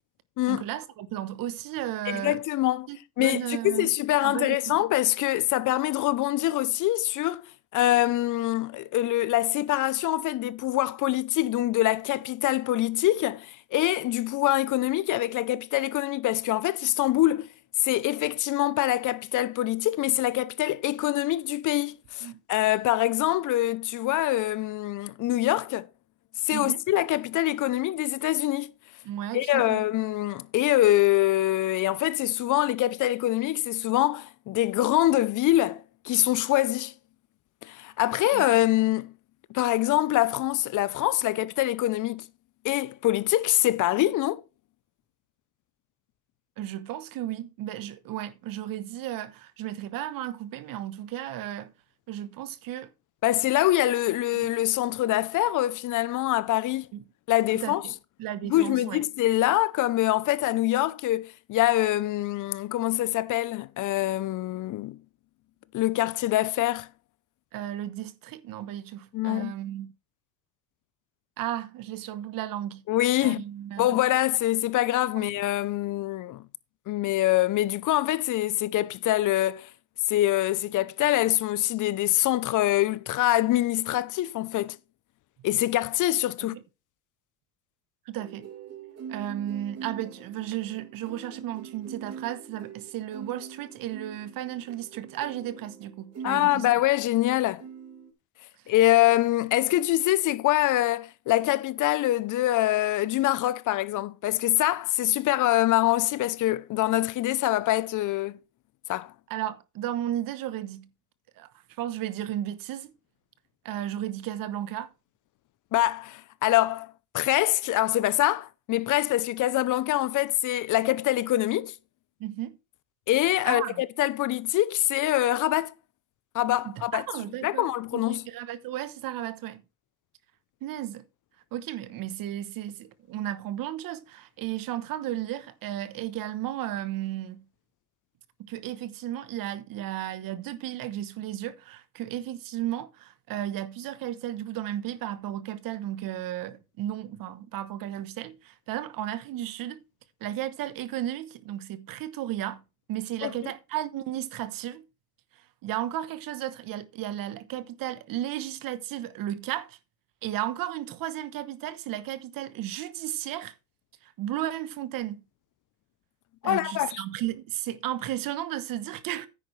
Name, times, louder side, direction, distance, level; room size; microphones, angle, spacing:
voice 1, 0.5-2.4 2.9-3.9 4.2-4.6 22.2-22.4 26.5-26.8 29.0-29.8 38.3-38.5 46.6-51.7 52.1-52.9 54.3-54.5 56.9-57.0 57.5-57.9 58.2-59.0 67.5-69.9 71.4-72.8 73.2-73.9 75.2-75.4 86.5-86.6 88.1-88.5 89.1-96.7 109.3-110.9 111.4-111.5 111.8-112.9 113.6-114.9 122.2-122.6 123.5-123.8 126.6-127.6 127.9-129.6 130.6-131.0 131.5-137.4 138.4-149.8 150.2-152.6 152.9-154.8 155.6-159.8 160.2-163.5 164.0-165.2 166.4-169.3, right 12 dB, 55° right, 1.1 m, -34 dB
voice 2, 2.1-2.9 3.2-7.5 7.7-17.5 17.8-25.9 26.4-28.7 29.3-36.9 37.6-39.1 39.5-42.3 42.6-44.4 53.2-56.9 57.3-57.8 58.5-65.0 65.7-66.9 69.1-69.5 72.9-73.4 73.8-76.4 76.9-79.7 80.1-84.8 85.4-86.5 96.2-97.6 98.7-108.4 108.9-109.1 115.7-121.7 123.1-125.7 126.3-127.0 127.4-128.2 153.2-153.3 166.4-167.0, left 15 dB, 50° left, 0.8 m, -24 dB
sound 1, 88.2-97.3 97.6-98.1, right 7 dB, 40° right, 2.6 m, -43 dB
10.0 x 8.6 x 3.3 m
supercardioid pair, 100°, 40 cm